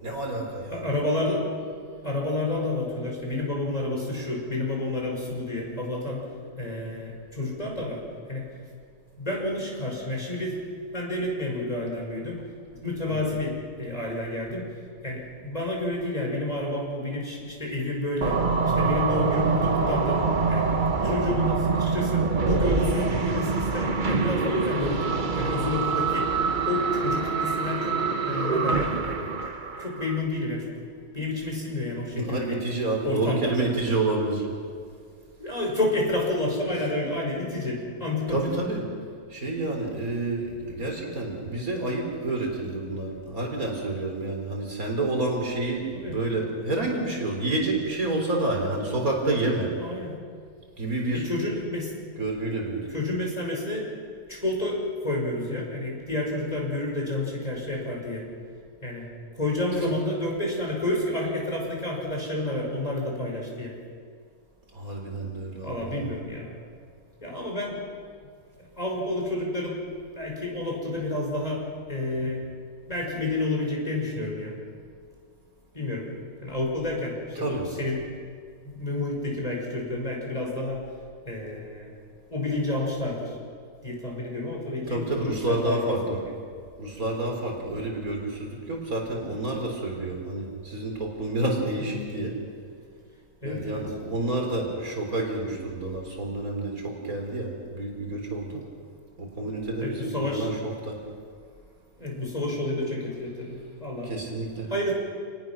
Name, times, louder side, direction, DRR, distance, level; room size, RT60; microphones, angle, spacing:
voice 1, 0.0-0.8 13.1-13.3 21.0-21.5 32.1-34.5 38.3-38.9 39.3-49.7 50.8-51.3 52.2-52.9 59.8-59.9 64.7-66.1 77.4-77.7 84.9-86.2 86.8-92.4 93.4-98.6 99.2-101.0 104.0-104.7, right 2 dB, 70° right, 1 dB, 4.1 m, -29 dB
voice 2, 0.7-1.5 2.0-6.3 6.6-8.0 8.3-8.5 9.2-10.6 10.9-12.5 12.7-14.7 15.0-18.4 18.8-20.7 21.0-26.3 26.7-29.0 29.8-30.7 31.1-32.6 33.0-33.5 35.4-38.4 46.0-46.2 49.8-50.2 51.1-52.0 52.9-54.0 54.3-58.3 58.8-59.1 59.4-63.8 65.6-66.6 67.2-67.8 68.6-69.9 70.1-72.4 72.9-74.5 75.7-76.1 76.4-78.0 78.6-80.8 81.3-81.9 82.3-83.4 83.8-86.2 91.9-92.0 93.4-93.9 99.8-100.5 102.0-104.1 104.7-104.9, left 2 dB, 25° left, -1 dB, 5.6 m, -30 dB
sound 1, 18.2-30.2, right 4 dB, 35° right, 1.2 m, -25 dB
29.0 x 19.5 x 6.2 m, 2.1 s
omnidirectional pair, 1.5 m